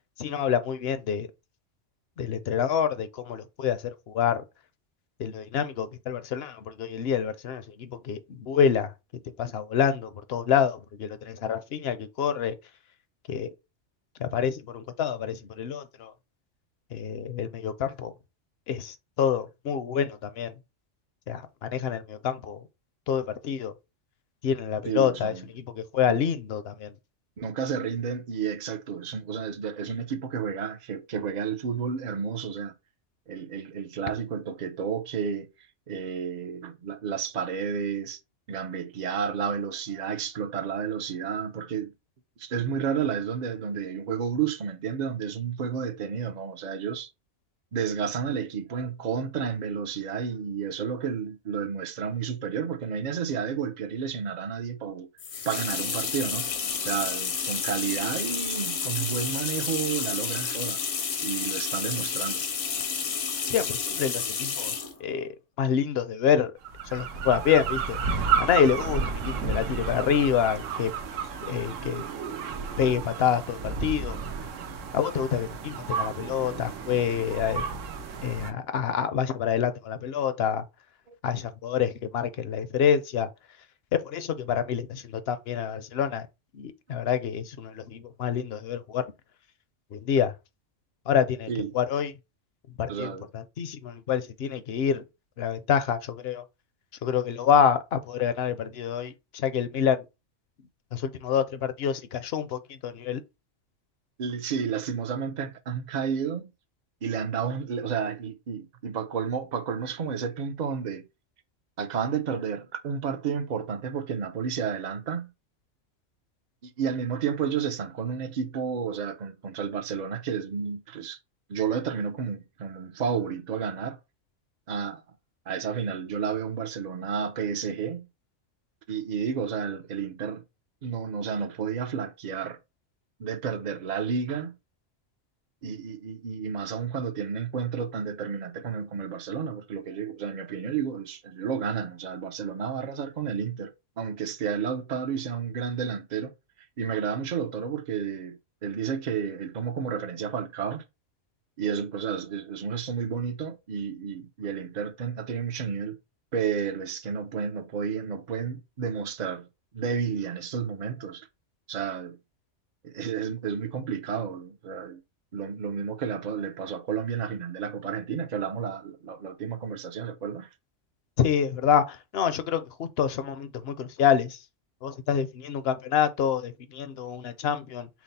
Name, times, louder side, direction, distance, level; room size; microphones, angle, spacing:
voice 1, 0.2-1.3 2.2-4.4 5.2-8.9 9.4-12.5 13.3-13.5 14.2-16.1 16.9-18.1 18.7-20.5 21.3-22.6 23.1-23.7 24.4-26.9 63.5-65.3 65.6-66.5 66.9-70.9 71.4-72.1 72.8-74.2 74.9-77.7 78.2-80.6 81.2-83.3 83.9-86.3 86.5-89.0 89.9-90.3 91.1-92.1 92.8-95.0 95.4-96.4 97.0-100.0 100.9-103.2 171.2-174.4 174.8-177.9, left 8 dB, 60° left, 0.8 m, -27 dB
voice 2, 24.8-25.5 26.1-26.2 27.4-32.7 33.3-35.5 35.9-38.2 38.5-41.9 42.4-47.1 47.7-55.1 55.4-56.5 56.8-60.8 61.2-62.5 81.1-81.2 91.5-91.7 92.9-93.3 104.2-106.5 107.0-111.1 111.8-115.3 116.6-121.2 121.5-124.0 124.7-125.0 125.5-128.1 128.9-130.4 130.8-132.6 133.2-134.6 135.6-146.3 146.8-150.8 151.6-156.0 156.3-159.5 159.7-161.3 161.7-162.2 162.8-165.0 165.3-170.5, right 7 dB, 45° right, 0.6 m, -31 dB
sound 1, 55.2-65.0, left 6 dB, 80° left, 1.2 m, -30 dB
Gulls at Moelfre, 66.6-78.5, right 6 dB, 85° right, 1.1 m, -32 dB
5.8 x 2.0 x 4.0 m
omnidirectional pair, 1.3 m